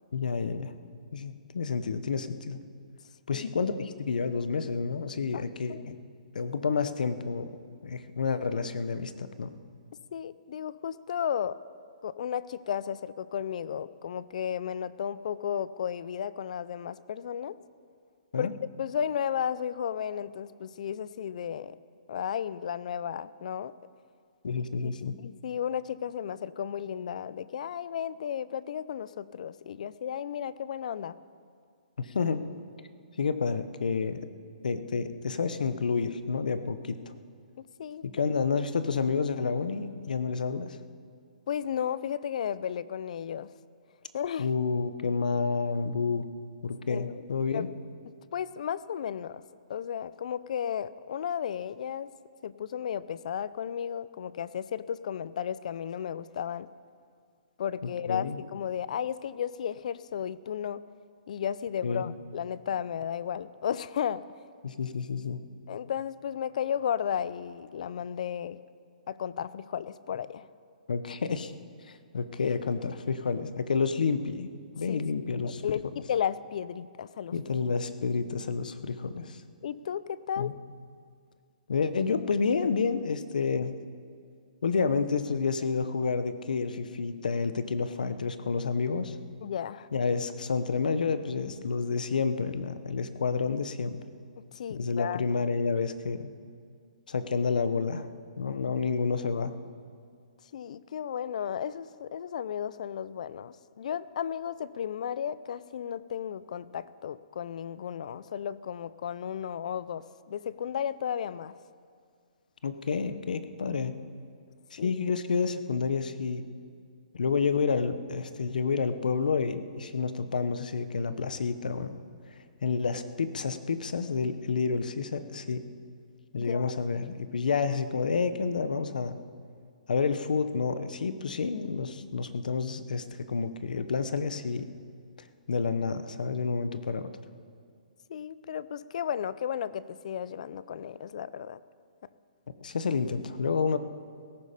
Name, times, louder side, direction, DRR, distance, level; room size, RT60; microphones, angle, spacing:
voice 1, 0.1-0.7 1.1-2.6 3.3-6.0 6.3-7.5 7.8-9.5 18.3-18.5 24.4-25.1 32.1-32.4 33.2-34.2 34.6-37.0 38.0-40.8 44.4-46.3 46.6-47.7 58.0-58.4 61.8-62.1 64.6-65.4 70.9-71.5 72.1-75.8 77.3-79.4 80.4-80.5 81.7-83.7 84.6-89.1 89.9-94.0 94.7-96.3 97.1-98.1 98.4-99.5 112.6-113.9 114.7-116.4 117.1-122.0 122.6-125.6 126.3-129.1 129.9-134.7 135.5-137.1 142.6-143.8, left 5 dB, 80° left, 11 dB, 1.1 m, -29 dB
voice 2, 5.3-5.8 10.1-11.6 12.0-17.6 18.4-18.5 18.8-21.8 22.1-23.7 24.8-24.9 25.2-31.2 37.8-38.0 41.5-43.5 44.1-44.5 46.9-47.1 47.5-47.7 48.0-49.4 49.7-52.1 52.4-56.7 57.6-60.8 61.3-64.2 65.7-68.6 69.1-70.5 74.9-75.0 75.4-77.3 79.6-80.5 89.4-89.9 94.4-95.2 100.5-111.5 114.8-115.0 126.3-126.7 138.1-141.6, left 8 dB, 60° left, 17 dB, 0.6 m, -34 dB
17.0 x 14.0 x 5.3 m, 2.1 s
hypercardioid pair, 140°, 4 cm